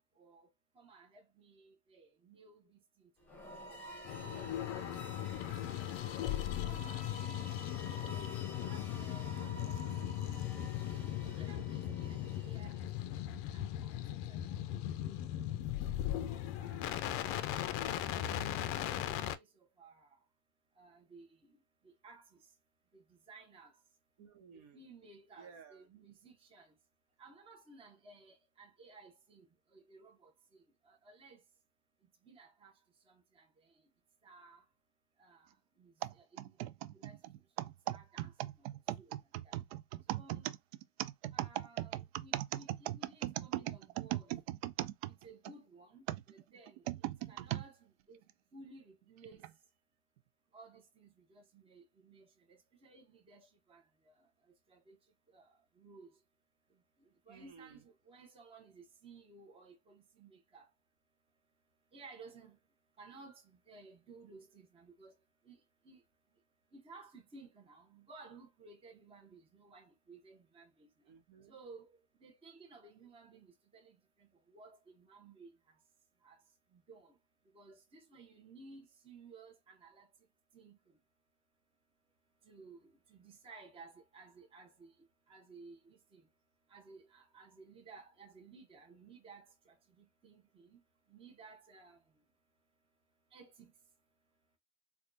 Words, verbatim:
or come and help me uh, nail this thing to of uh, uh, the the artists, the designers, the Mm. filmmakers, Yeah. the musicians. I've never seen an uh, an A I sing or a robot sing uh, unless it's been attached to something and then it start uh, mus- uh, it, it, it, it likes to start dancing or so like that. So uh, with, with, with it coming on board, it's a good one, but then it cannot re- fully replace all these things we just ma- we mentioned, especially leadership and uh, uh, strategic uh, roles. For instance, Mm. when someone is a C E O or a policy maker, A I doesn't cannot uh, do those things now because it, it it has to think now. God who created human beings know why he created human beings now. Mm-hmm. So the thinking of a human being is totally different from what a man-made has has done. Because this one you need serious analytic thinking to to decide as a as a as a as a this thing as a as a leader as a leader you need that strategic thinking, you need that um ethics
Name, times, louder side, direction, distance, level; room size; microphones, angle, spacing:
voice 1, 0.2-0.5 0.7-2.8 3.5-3.8 4.1-5.7 6.6-7.8 8.7-9.7 10.2-10.4 11.3-12.8 13.5-15.2 15.7-17.2 17.8-20.1 20.8-21.3 21.8-22.3 22.9-23.7 24.5-26.7 27.2-29.5 29.7-30.3 30.8-31.4 32.2-32.7 33.1-33.5 34.2-34.6 35.2-35.5 35.8-36.4 36.9-37.2 37.9-38.7 39.0-39.1 39.4-39.5 40.1-40.5 41.3-44.3 45.1-48.2 48.5-49.4 50.5-54.1 54.7-55.0 55.3-56.1 57.3-60.7 61.9-62.6 63.0-65.2 65.5-65.6 65.8-66.0 66.7-70.9 71.5-71.9 72.2-74.3 74.5-75.5 76.2-76.4 76.7-77.1 77.5-80.1 80.5-80.8 82.4-84.9 85.3-86.2 86.7-90.8 91.1-92.0 93.3-93.7, right 3 dB, 15° right, 0.8 m, -57 dB
sound 1, 3.2-13.1, equal, 5° left, 1.0 m, -50 dB
sound 2, 4.0-19.4, left 12 dB, 45° left, 0.5 m, -38 dB
voice 2, 9.5-10.5 24.2-24.8 25.4-25.9 57.3-57.8 71.0-71.5, right 6 dB, 55° right, 1.1 m, -57 dB
sound 3, 36.0-45.5 46.1-47.7 48.3-48.4 49.2-49.5, right 14 dB, 75° right, 0.5 m, -38 dB
4.3 x 2.3 x 2.6 m
supercardioid pair, 125°, 32 cm